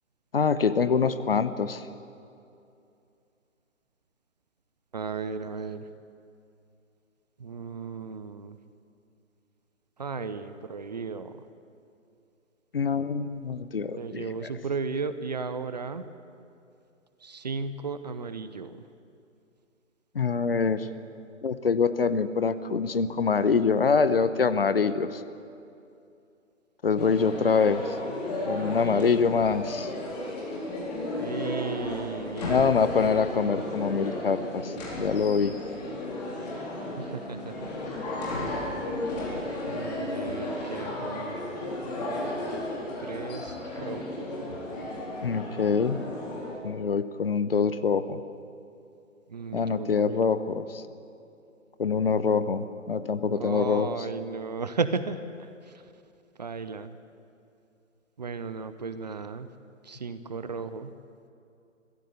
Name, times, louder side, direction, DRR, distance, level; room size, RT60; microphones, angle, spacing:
voice 1, 0.3-1.9 12.7-14.5 20.1-20.9 21.4-25.2 26.8-28.0 28.5-29.9 32.4-35.5 45.2-46.0 46.6-48.2 49.5-50.8 51.8-53.9, left 5 dB, 45° left, 13 dB, 1.0 m, -25 dB
voice 2, 4.9-5.9 7.4-8.6 10.0-11.4 14.0-16.0 17.2-18.9 28.8-29.2 31.2-32.9 37.0-37.9 39.7-41.9 43.0-44.5 49.3-50.2 53.4-55.8 56.4-57.0 58.2-59.5 59.8-60.9, right 4 dB, 35° right, 12 dB, 0.8 m, -35 dB
Queneau ambiance Hall Casier, 27.0-46.6, left 1 dB, 30° left, 4.3 m, -34 dB
24.0 x 15.0 x 8.3 m, 2.6 s
figure-of-eight pair, 140°, 39 cm